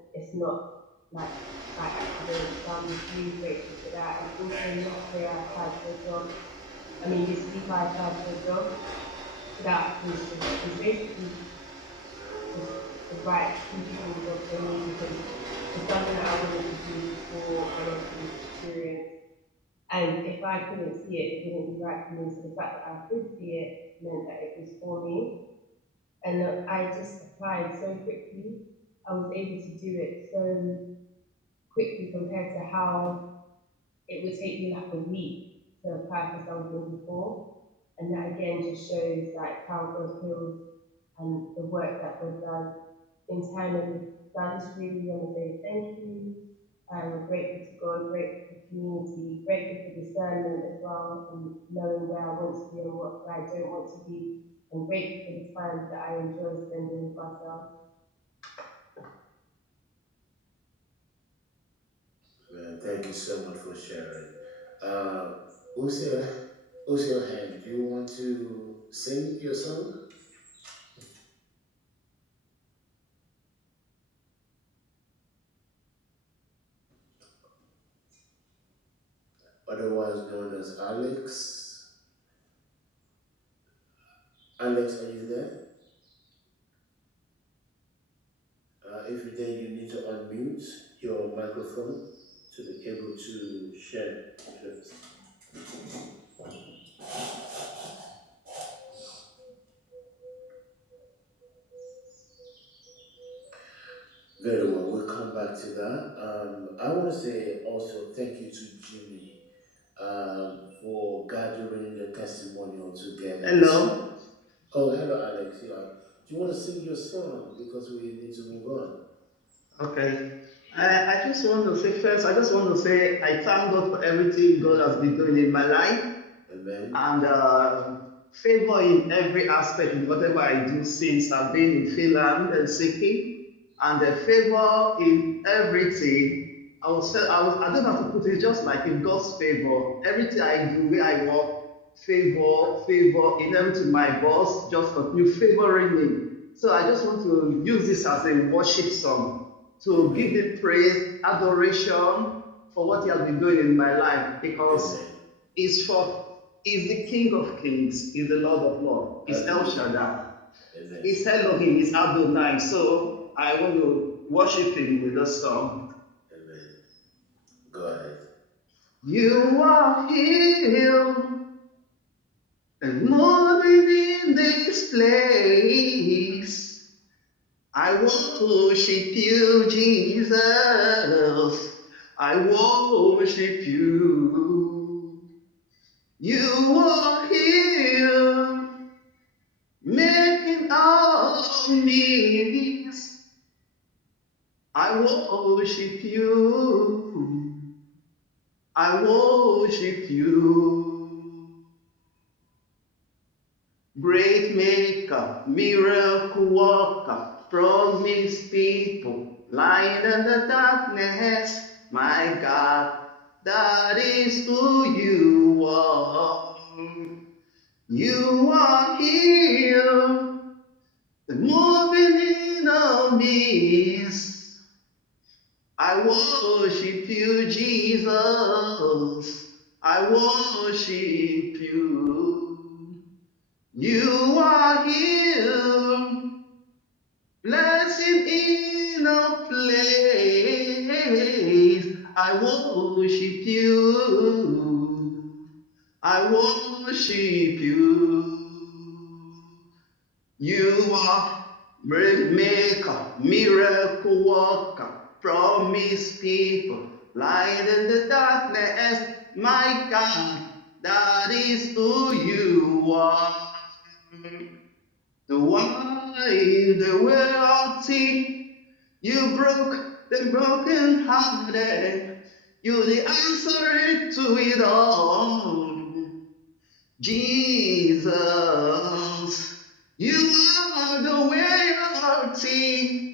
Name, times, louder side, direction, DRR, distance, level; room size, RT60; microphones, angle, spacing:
voice 1, 0.1-0.6 1.1-1.3 1.8-6.4 7.0-8.7 9.6-11.3 12.5-12.7 13.1-15.2 15.7-18.3 18.6-19.0 19.9-23.7 24.0-25.3 26.2-27.1 27.4-28.6 29.0-30.8 31.8-33.2 34.1-35.3 35.8-37.3 38.0-40.5 41.2-42.7 43.3-44.0 44.3-46.3 46.9-47.5 47.8-48.3 48.7-54.3 54.7-57.6 59.0-59.1, equal, 20° left, -5 dB, 0.7 m, -32 dB
sound 1, 1.2-18.7, right 2 dB, 20° right, 0.3 m, -38 dB
voice 2, 62.5-65.3 65.6-66.4 66.7-69.9 70.5-71.1 79.7-81.8 84.5-85.5 88.8-95.2 95.5-96.1 96.4-98.1 98.4-99.5 99.9-100.6 101.7-109.6 110.0-113.8 114.7-115.9 116.3-118.9 119.7-119.8 120.7-121.1 126.5-126.9 149.9-150.3 152.8-153.2 154.7-155.1 159.3-159.8 160.7-161.1 166.3-167.0 167.6-168.2, right 1 dB, 50° right, -5 dB, 0.8 m, -34 dB
voice 3, 113.4-113.9 119.8-120.2 120.7-126.0 126.9-127.9 128.3-133.2 133.8-136.3 136.8-141.5 142.1-146.2 146.6-149.3 149.8-152.3 152.8-154.9 155.6-156.1 156.6-159.1 159.5-160.2 161.0-165.7 169.0-171.3 172.8-176.8 177.7-185.3 186.2-188.7 189.8-193.1 194.7-197.7 198.8-201.5 204.0-207.2 207.5-209.2 209.5-211.6 211.9-212.9 213.4-217.1 217.9-220.3 221.3-224.5 225.8-229.4 229.8-232.9 233.7-236.2 237.4-241.9 242.2-245.5 246.0-249.4 250.4-251.3 251.8-254.9 255.2-256.8 257.1-259.0 259.3-260.4 260.8-263.6 264.1-264.4 265.3-268.2 269.0-269.8 270.1-272.0 272.6-276.1 277.0-279.5 280.0-282.9, left 3 dB, 75° left, 3 dB, 0.4 m, -21 dB
2.9 x 2.1 x 2.5 m, 0.91 s
head